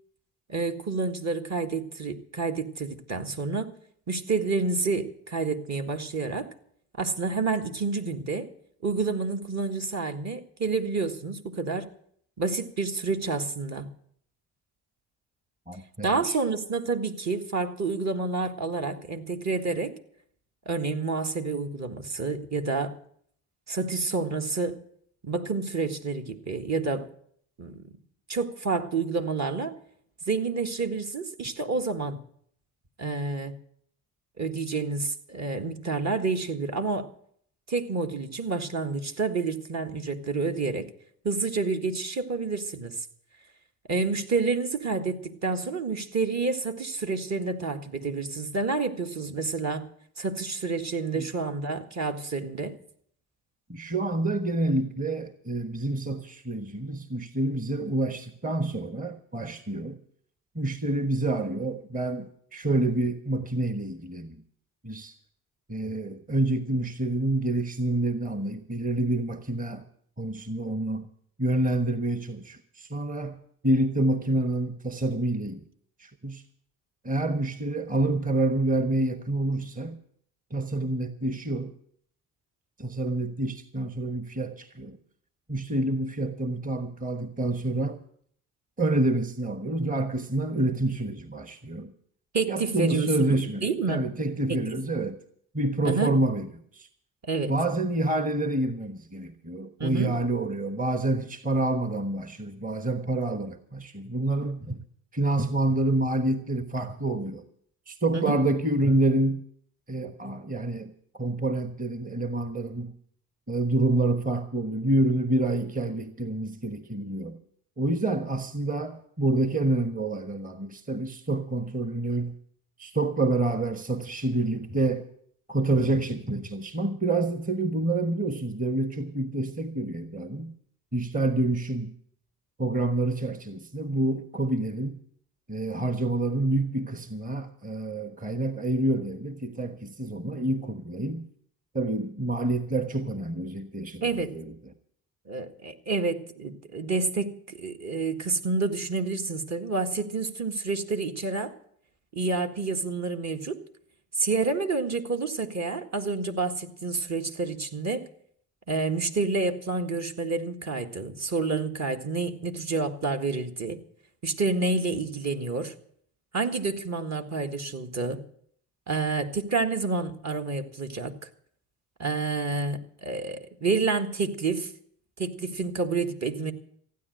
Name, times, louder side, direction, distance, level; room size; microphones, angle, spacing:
voice 1, 0.5-3.7 4.1-6.5 7.0-8.5 8.8-11.9 12.4-13.9 16.0-20.0 20.7-22.9 23.7-24.8 25.2-27.1 27.6-27.8 28.3-29.7 30.3-32.2 33.0-33.5 34.4-37.1 37.7-40.9 41.2-43.0 43.9-49.9 50.2-52.8 92.3-94.0 94.5-94.8 95.8-96.1 97.2-97.5 99.8-100.2 108.1-108.4 144.0-144.4 145.3-151.5 152.1-153.6 154.2-158.1 158.7-163.8 164.2-165.7 166.3-168.2 168.9-171.2 172.0-174.7 175.2-176.5, right 4 dB, 40° right, 1.8 m, -29 dB
voice 2, 15.7-16.1 51.1-51.3 53.7-60.0 60.5-64.4 64.8-65.2 65.7-69.8 70.2-71.1 71.4-73.4 73.6-75.6 76.0-76.4 77.0-80.0 80.5-81.7 82.8-85.0 85.5-88.0 88.8-91.9 92.5-95.2 95.5-96.5 96.7-96.9 97.5-104.8 105.1-107.4 107.9-109.4 109.9-112.9 113.5-117.4 117.8-122.3 122.8-125.0 125.5-130.5 130.9-131.9 132.6-135.0 135.5-141.3 141.7-144.5, right 2 dB, 20° right, 1.3 m, -28 dB
15.5 x 9.6 x 7.8 m
hypercardioid pair, 55°, 41 cm